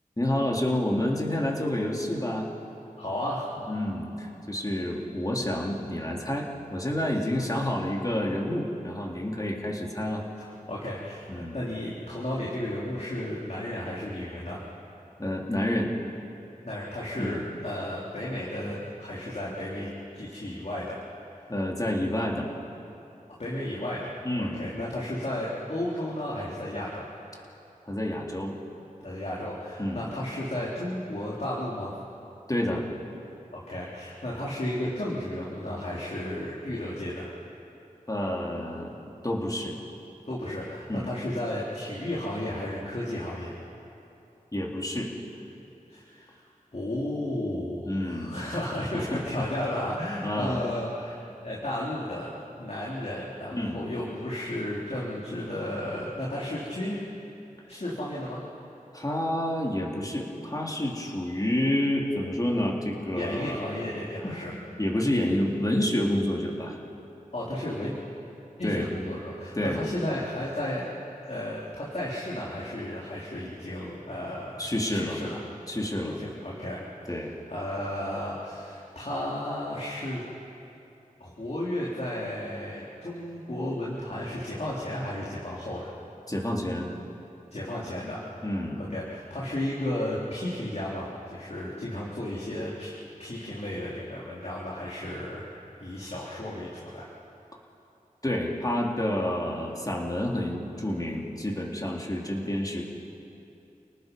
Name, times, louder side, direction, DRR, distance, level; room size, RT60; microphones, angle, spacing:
voice 1, 0.2-2.5 3.6-10.2 11.3-11.6 15.2-15.9 17.1-17.4 21.5-22.5 24.2-24.6 27.9-28.6 29.8-30.0 32.5-32.9 38.1-39.8 40.9-41.1 44.5-45.1 47.9-48.4 48.9-49.4 50.2-50.6 53.5-53.8 58.9-63.6 64.2-64.5 64.8-66.8 68.6-68.9 69.6-69.8 74.6-75.2 75.7-76.2 77.1-77.3 86.3-86.9 88.4-88.8 98.2-102.8, left 1 dB, 25° left, -1 dB, 3.5 m, -29 dB
voice 2, 3.0-3.4 10.4-14.6 16.6-21.0 23.4-27.1 29.0-31.9 33.5-37.3 40.3-43.5 45.9-46.4 46.7-51.1 51.4-57.0 57.7-58.4 63.1-64.5 67.3-67.9 68.6-70.9 71.2-75.4 76.0-80.2 81.2-85.9 87.5-92.9 93.2-95.5 95.8-97.1, left 1 dB, 50° left, -6 dB, 3.7 m, -33 dB
29.5 x 18.5 x 5.5 m, 2.8 s
wide cardioid pair, 45°, 14 cm